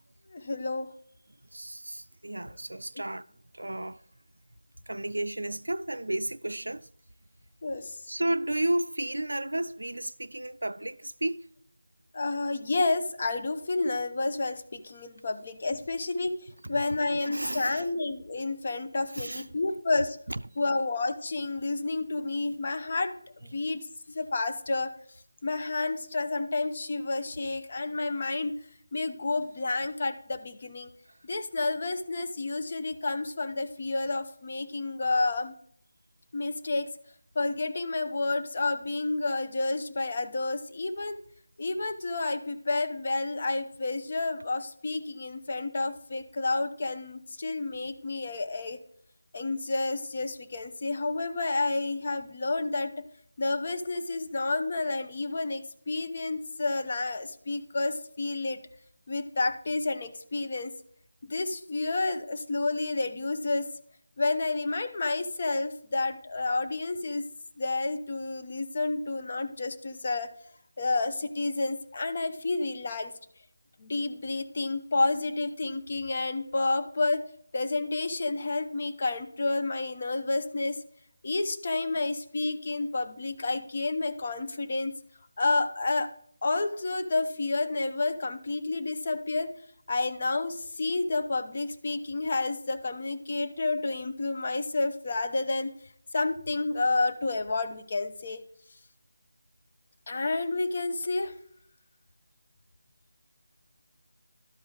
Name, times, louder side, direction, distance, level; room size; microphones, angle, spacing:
voice 1, 0.3-0.9 7.6-8.0 12.1-16.4 16.7-20.2 20.6-23.1 23.4-24.9 25.4-28.5 28.9-30.9 31.2-35.5 36.3-36.9 37.3-41.2 41.6-48.8 49.3-53.0 53.4-58.6 59.1-60.7 61.3-63.7 64.2-67.2 67.6-70.3 70.8-73.1 73.8-77.2 77.5-80.8 81.2-84.9 85.4-86.1 86.4-89.5 89.9-95.7 96.1-98.4 100.1-101.3, left 3 dB, 45° left, 0.9 m, -30 dB
voice 2, 1.5-3.2 3.6-4.0 4.9-6.9 8.1-11.4 17.2-17.9 19.1-19.4 20.3-20.4, right 1 dB, 90° right, 0.3 m, -32 dB
12.5 x 5.0 x 3.9 m
figure-of-eight pair, 165°, 0 cm